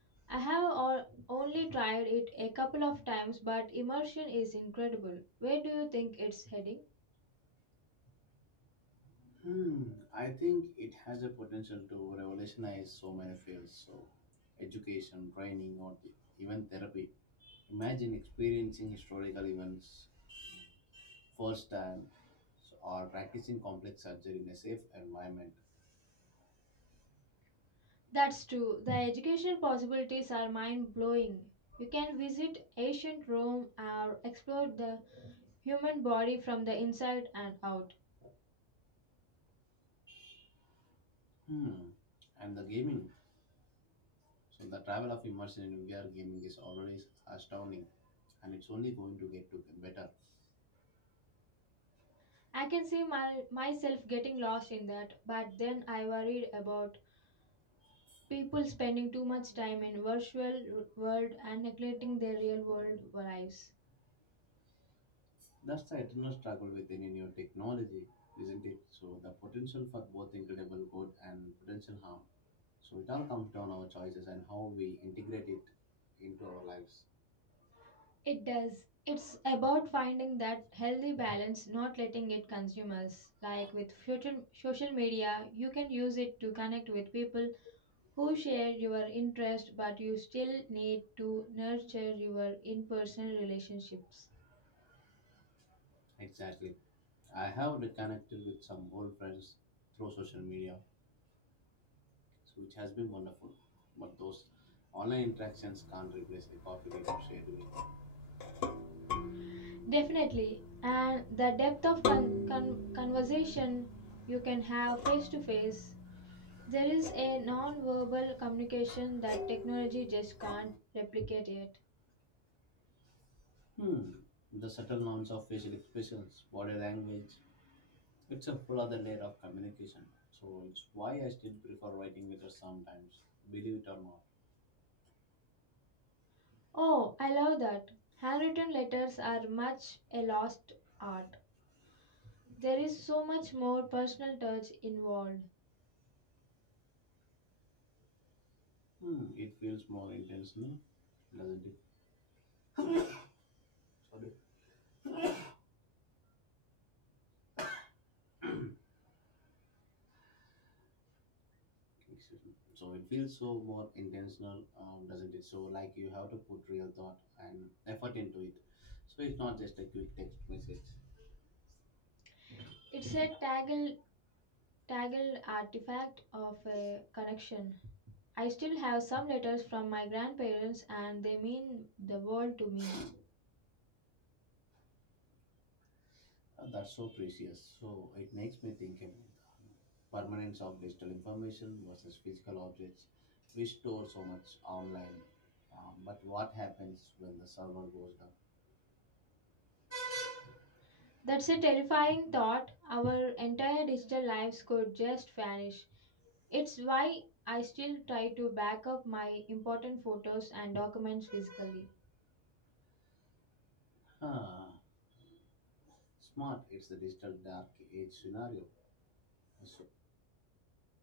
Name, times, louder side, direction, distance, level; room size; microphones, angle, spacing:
voice 1, 0.3-1.0 1.3-6.8 28.1-31.5 31.8-34.1 34.5-35.3 35.6-37.8 52.5-56.9 58.3-63.7 78.2-78.8 79.1-87.5 88.2-94.2 109.4-113.9 114.3-115.9 116.7-121.7 136.7-140.5 141.0-141.2 142.6-145.4 172.4-172.7 172.9-173.9 174.9-177.7 178.4-183.0 201.2-205.8 206.5-207.2 207.5-211.8, right 1 dB, 35° right, 0.4 m, -35 dB
voice 2, 9.0-14.1 14.6-17.1 17.4-25.5 26.4-26.5 31.7-31.9 40.1-40.5 41.5-41.9 42.4-43.2 44.6-47.9 48.4-50.4 54.5-54.7 57.8-58.3 62.0-62.1 65.4-72.2 72.8-75.6 76.2-77.0 77.7-78.1 79.1-79.4 83.4-83.7 94.3-96.8 97.2-99.5 99.9-100.8 102.6-107.7 116.1-116.7 123.0-123.2 123.8-124.2 124.5-128.0 128.3-130.1 130.4-134.2 141.0-141.3 141.8-142.0 149.0-150.8 151.3-151.7 152.7-153.3 154.1-155.6 157.6-157.9 158.4-158.7 160.1-160.7 162.1-171.3 172.6-173.4 176.7-176.9 182.8-183.1 186.1-189.7 190.1-193.0 193.5-198.3 199.9-201.3 211.3-211.9 214.0-214.8 215.2-215.4 215.9-218.7 219.6-219.8, left 2 dB, 40° left, 0.4 m, -43 dB
sound 1, 105.2-120.8, left 2 dB, 60° left, 0.7 m, -42 dB
2.3 x 2.1 x 3.0 m
omnidirectional pair, 1.3 m